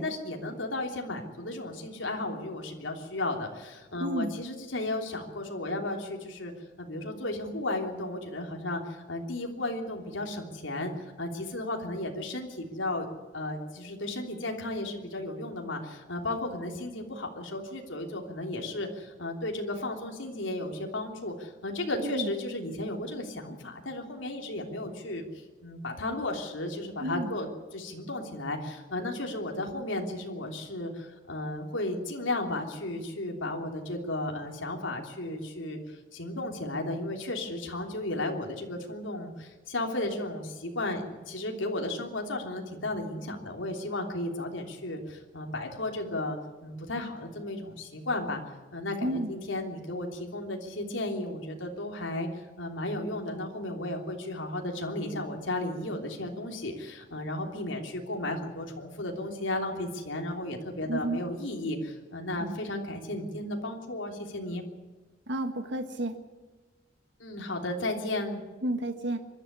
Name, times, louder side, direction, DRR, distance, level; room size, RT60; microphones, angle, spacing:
voice 1, 0.0-6.5 6.8-13.1 13.3-25.3 25.6-48.4 48.7-64.6 67.2-68.4, left 1 dB, 80° left, 2 dB, 3.2 m, -34 dB
voice 2, 4.0-4.3 22.0-22.3 27.0-27.3 49.0-49.3 60.9-61.2 62.4-62.6 65.3-66.2 68.6-69.2, right 1 dB, 65° right, 7 dB, 1.6 m, -31 dB
24.5 x 12.5 x 9.7 m, 1.3 s
head